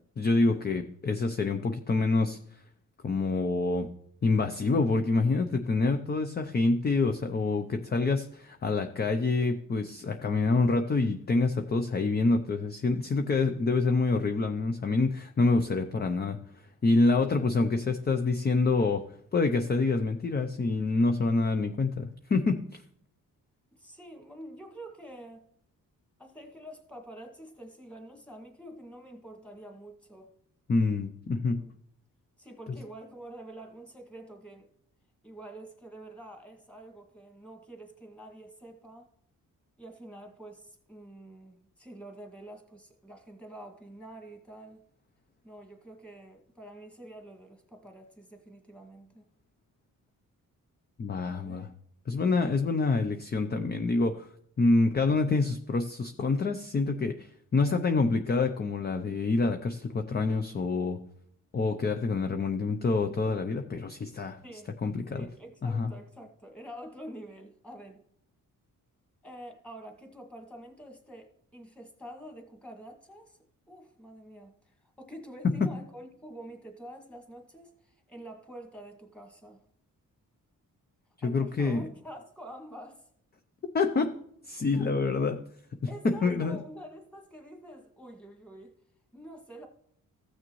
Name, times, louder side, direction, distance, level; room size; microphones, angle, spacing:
voice 1, 0.2-2.6 3.0-3.9 4.2-16.4 16.8-19.1 19.3-22.8 30.7-31.6 51.0-51.7 52.1-54.3 54.6-61.0 61.5-64.4 64.8-65.3 65.6-65.9 75.4-75.7 81.2-81.9 83.7-84.1 84.4-85.4 86.0-86.6, left 3 dB, 30° left, 0.6 m, -27 dB
voice 2, 23.7-25.5 26.2-30.3 31.6-31.8 32.4-34.7 35.2-39.1 39.8-44.8 45.4-49.3 51.3-51.7 52.2-52.6 64.4-64.7 65.1-68.0 69.2-73.4 73.7-79.6 81.2-83.1 84.7-84.9 85.9-88.8 89.1-89.7, right 1 dB, 5° left, 1.9 m, -47 dB
15.0 x 6.5 x 3.1 m
cardioid pair, 100°, 34 cm